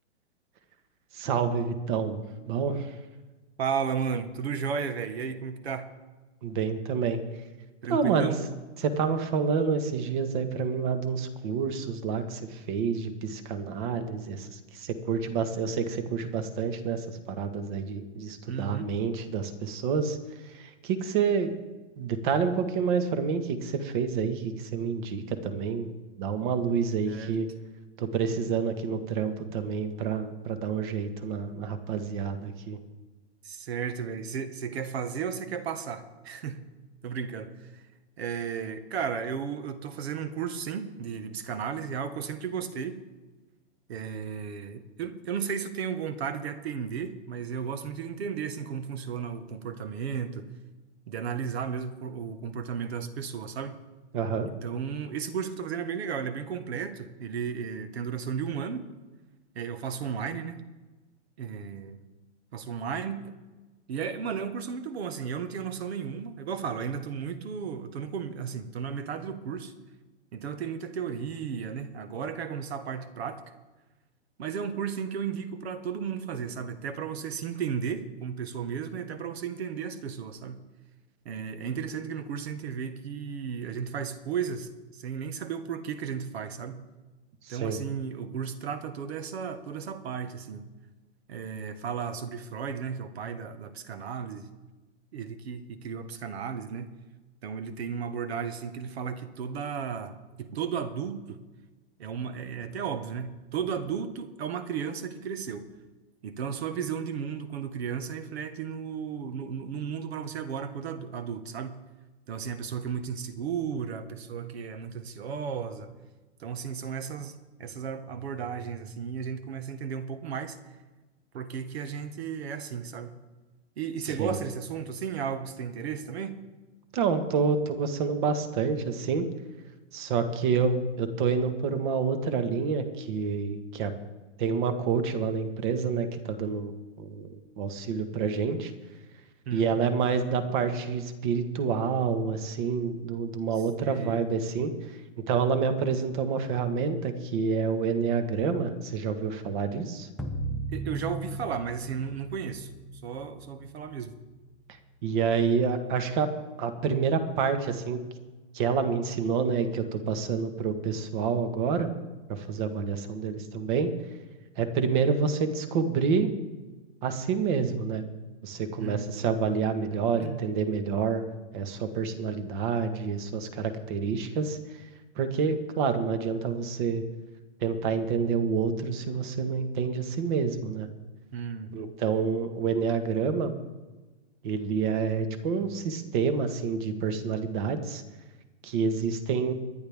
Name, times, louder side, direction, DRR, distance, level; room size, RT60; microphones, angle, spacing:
voice 1, 1.1-2.2 2.4-3.0 6.4-7.2 7.9-8.3 8.8-20.2 20.4-21.5 22.0-27.5 28.0-32.8 54.1-54.5 87.4-87.8 124.1-124.4 126.9-129.3 129.9-133.9 134.4-136.7 137.0-137.3 137.6-138.7 139.5-150.1 155.0-156.3 156.6-158.0 158.5-161.9 162.3-163.9 164.6-166.3 167.0-168.0 168.4-171.2 171.5-174.9 175.1-177.0 177.6-180.9 181.7-183.5 184.4-188.0 188.6-189.5, right 6 dB, 40° right, 8 dB, 1.6 m, -28 dB
voice 2, 3.6-5.9 7.8-8.4 18.5-18.9 27.0-27.4 33.4-36.6 37.0-37.8 38.2-43.0 43.9-50.5 51.1-53.8 54.4-58.9 59.5-60.6 61.4-62.0 62.5-63.2 63.9-69.7 70.3-73.4 74.4-80.6 81.2-86.8 87.5-90.6 91.3-94.5 95.1-96.9 97.4-101.4 102.0-105.6 106.2-111.7 112.3-115.9 116.4-120.6 121.3-123.1 123.8-126.4 139.5-139.8 143.8-144.3 150.7-152.7 153.0-154.2 168.8-169.3 169.9-170.5 181.3-182.0, right 7 dB, 60° right, 11 dB, 1.5 m, -34 dB
sound 1, 150.2-154.6, right 2 dB, ahead, 0.5 m, -37 dB
24.0 x 10.5 x 3.6 m, 1.2 s
hypercardioid pair, 150°, 35 cm